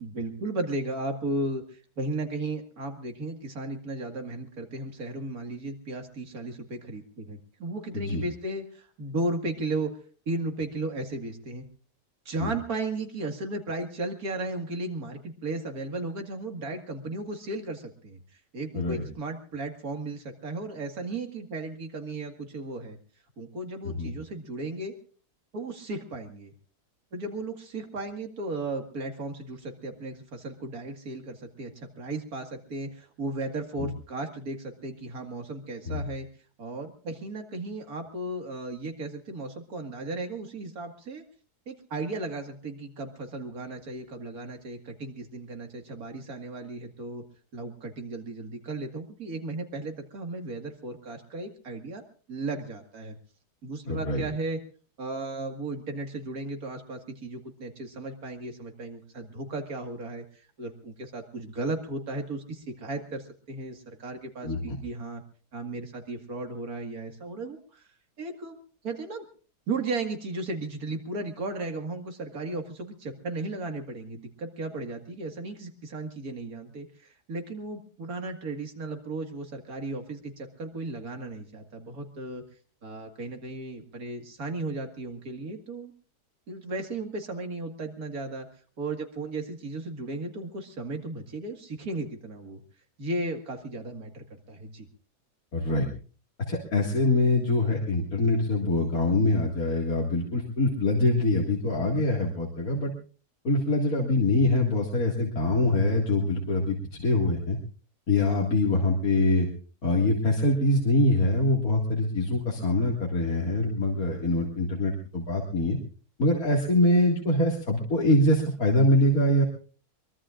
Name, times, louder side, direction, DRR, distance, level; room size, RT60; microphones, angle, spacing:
voice 1, 0.0-9.9 10.3-11.7 12.3-18.2 18.5-23.0 23.4-24.9 25.5-26.5 27.1-36.3 36.6-41.2 41.7-47.2 47.5-52.0 52.3-53.2 53.6-54.6 55.0-65.2 65.5-67.9 68.2-68.6 68.8-69.3 69.7-82.4 82.8-85.9 86.5-88.5 88.8-92.6 93.0-94.9, right 2 dB, 65° right, 4 dB, 2.4 m, -35 dB
voice 2, 53.9-54.2 64.4-64.6 95.5-95.9 96.5-102.9 103.4-107.6 108.1-109.5 109.8-115.8 116.2-119.4, left 2 dB, 65° left, -2 dB, 2.7 m, -24 dB
23.5 x 22.5 x 2.5 m, 0.40 s
omnidirectional pair, 1.7 m